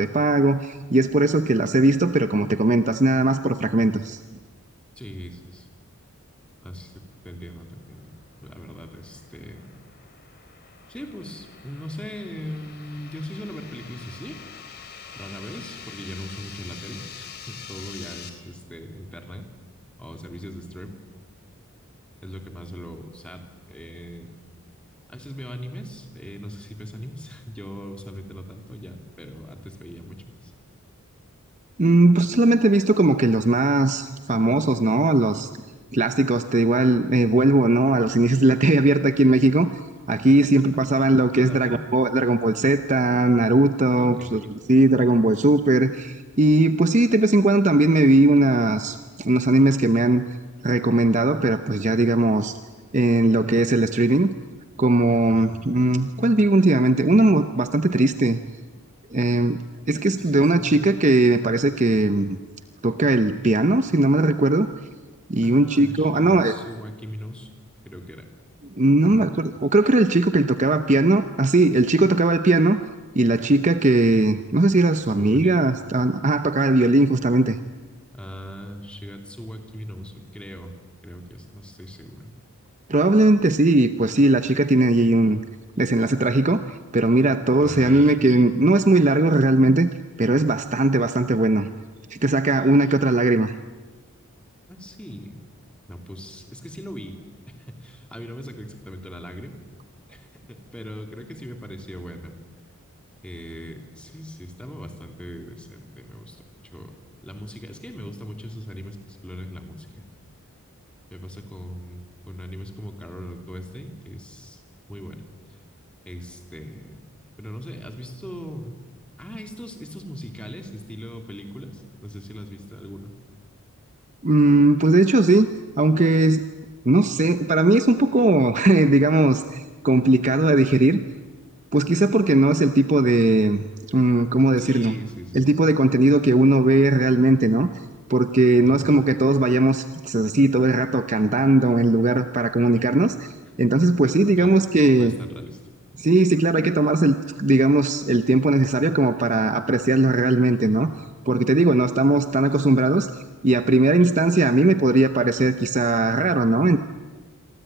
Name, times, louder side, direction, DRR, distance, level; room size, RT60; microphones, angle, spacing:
voice 1, 0.0-4.2 31.8-35.5 35.9-39.7 40.1-44.4 44.7-50.2 50.6-52.6 52.9-54.3 54.8-58.4 59.1-59.6 59.9-62.4 62.8-64.7 65.3-66.5 68.8-72.8 73.2-77.6 82.9-85.4 85.8-86.6 86.9-89.9 90.2-91.7 92.1-93.5 124.2-125.5 125.8-126.4 126.9-131.0 131.7-134.9 135.3-137.7 138.1-145.1 146.0-150.9 151.3-153.1 153.4-156.8, right 2 dB, 35° right, 10 dB, 0.8 m, -18 dB
voice 2, 5.0-5.7 6.6-8.1 8.4-9.7 10.9-14.4 14.7-14.8 15.1-19.4 20.0-20.9 22.2-24.3 25.1-30.5 41.5-41.8 44.0-44.5 55.3-55.6 60.2-60.9 65.4-67.5 67.8-68.3 69.1-69.3 75.1-75.6 78.2-80.7 81.0-82.3 87.6-88.2 94.7-95.4 95.9-97.2 97.6-99.5 100.1-102.3 103.2-106.4 106.7-106.9 107.2-110.1 111.1-114.6 114.9-115.2 116.1-117.0 117.4-118.7 119.2-123.1 134.6-135.5 138.6-139.0 144.4-144.6 145.0-145.6, equal, 5° left, 4 dB, 2.9 m, -39 dB
sound 1, 7.9-18.3, left 7 dB, 45° left, 3.1 m, -44 dB
27.5 x 23.5 x 9.1 m, 1.3 s
head